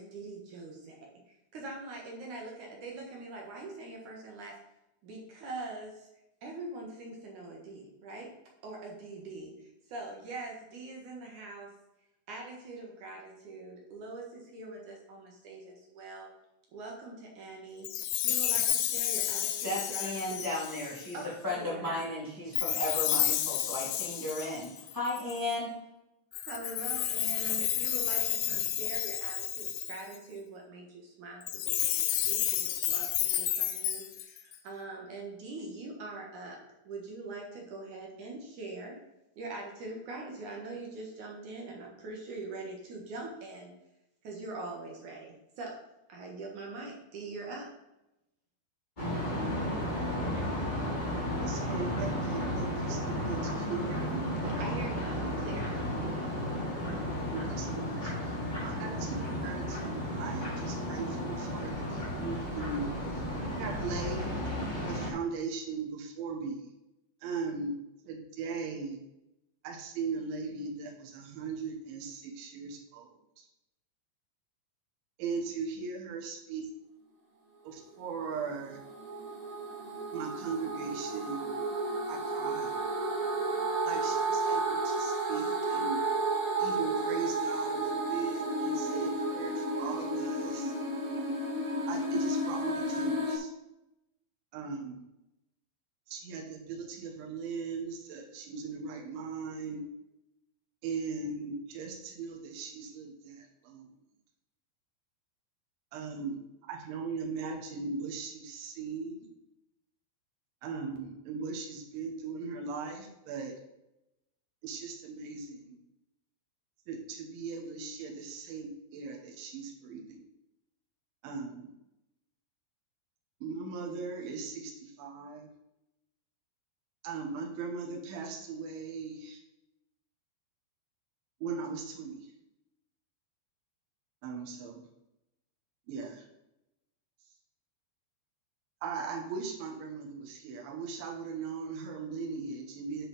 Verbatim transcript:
Diddy Jose. Because I'm like, and then I look at, they look at me like, why are you saying your first and last? Because everyone seems to know a D, right? Or a D D. So yes, D is in the house. Attitude of gratitude. Lois is here with us on the stage as well. Welcome to Annie. You would like to share your attitude? That's Ann down there. She's oh, a friend of mine and she's from Ever Mindful, so I pinged her in. Hi, Ann. Hello, Ann. If you would like to come share your attitude of gratitude, what made you smile today or this week, we would love to hear from you. Um, and Dee, you are up. Would you like to go ahead and share your attitude of gratitude? I know you just jumped in, and I'm pretty sure you're ready to jump in because you're always ready. So I yield my mic. Dee, you're up. So thank you. Thank you so much here. I hear you clear. Attitude of gratitude. I am just grateful for the people who have laid the foundation before me. Um, today, I seen a lady that was one hundred six years old. And to hear her speak before my congregation, I cried. Like she was able to speak and even praise God a little bit and say a prayer for all of us. I, it just brought me to tears. Um, She had the ability of her limbs, that she was in the right mind, and just to know that she's lived that long. Um, I can only imagine what she's seen um, and what she's been through in her life, but it's just amazing to, to be able to share the same air that she's breathing. Um, my mother is sixty-five. Um, my grandmother passed away when I was twenty. Um, so, yeah. I, I wish my grandmother was here. I wish I would have known her lineage and been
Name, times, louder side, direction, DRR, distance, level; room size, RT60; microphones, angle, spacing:
voice 1, 0.0-4.5 5.0-6.1 6.4-8.3 8.6-11.7 12.3-16.3 16.7-20.6 21.1-22.1 26.3-36.6 36.8-39.0 39.4-43.7 44.2-45.8 46.1-47.7 54.4-55.7, right 2 dB, 60° right, -1 dB, 2.1 m, -43 dB
Chime, 17.8-21.2 22.5-25.4 26.3-30.2 31.4-34.6, left 12 dB, 90° left, 3.3 m, -31 dB
voice 2, 19.6-25.7 26.6-26.7, left 1 dB, 30° left, -5 dB, 0.3 m, -35 dB
sound 1, 49.0-65.1, equal, 15° left, 1.8 m, -33 dB
voice 3, 51.3-54.2 57.0-63.2 63.6-64.3 64.9-66.7 67.2-67.7 68.1-69.0 69.6-73.5 75.2-76.6 77.6-78.8 80.1-81.6 82.1-82.8 83.9-86.0 86.6-90.7 91.9-93.5 94.5-95.0 96.1-99.8 100.8-103.9 105.9-109.3 110.6-113.5 114.6-115.8 116.9-120.2 121.2-121.7 123.4-125.5 127.0-129.4 131.4-132.3 134.2-134.8 135.9-136.2 138.8-143.1, right 5 dB, 80° right, 0 dB, 3.6 m, -39 dB
sound 2, 78.2-93.4, right 2 dB, 30° right, 1.7 m, -32 dB
10.0 x 6.3 x 4.1 m, 0.90 s
omnidirectional pair, 5.4 m